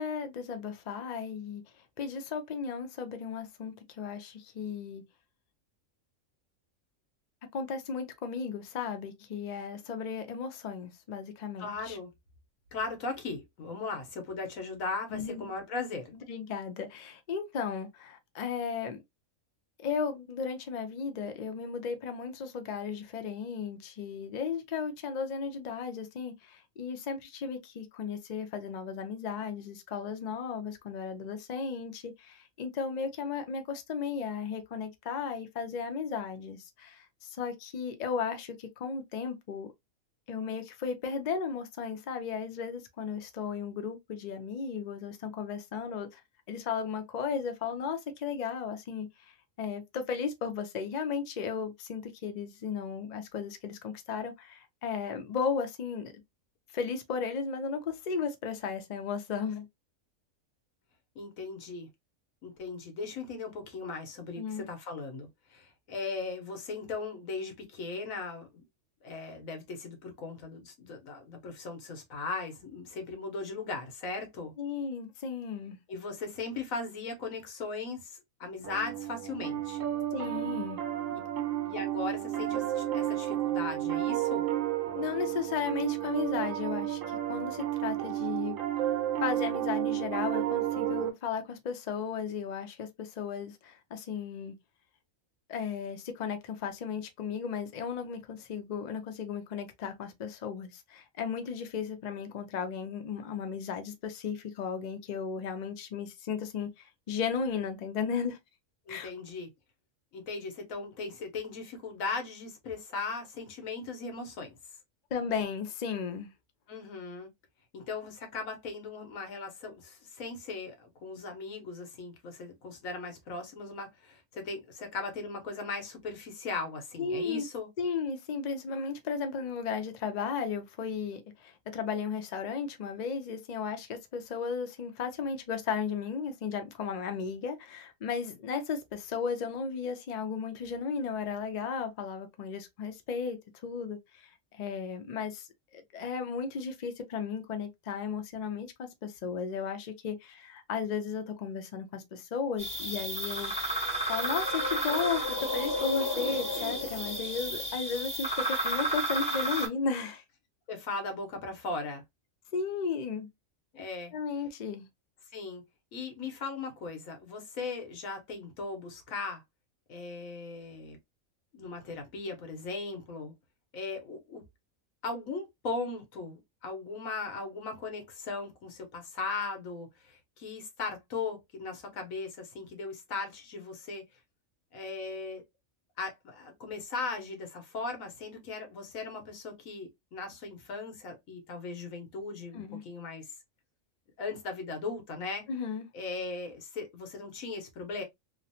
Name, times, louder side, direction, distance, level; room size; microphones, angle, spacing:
voice 1, 0.0-1.6 2.0-5.0 7.5-12.0 15.1-15.5 16.1-19.0 19.8-39.7 40.3-46.2 46.5-49.1 49.6-56.1 56.7-59.7 64.4-64.7 74.6-75.8 80.1-80.8 84.9-88.6 89.2-94.5 95.5-108.4 108.9-109.1 115.1-116.3 127.0-127.5 127.8-145.5 145.7-153.5 154.1-160.2 162.5-163.3 164.1-164.9 192.5-192.8 195.5-195.9, left 6 dB, 55° left, 0.5 m, -35 dB
voice 2, 11.6-12.1 12.7-16.1 61.2-61.9 62.4-68.6 69.0-74.5 75.9-79.9 81.1-81.2 81.7-84.5 108.9-109.5 110.1-114.6 116.7-117.3 117.7-127.7 160.7-162.0 163.7-164.1 165.3-165.6 165.9-169.4 169.9-171.0 171.5-173.3 173.7-174.4 175.0-184.0 184.7-185.4 186.0-193.3 194.2-195.4 195.9-198.0, left 4 dB, 90° left, 1.3 m, -38 dB
Piano, 78.6-91.1, right 13 dB, 80° right, 1.0 m, -32 dB
sound 1, 152.6-159.7, equal, 5° right, 0.8 m, -32 dB
2.9 x 2.0 x 2.7 m
omnidirectional pair, 1.4 m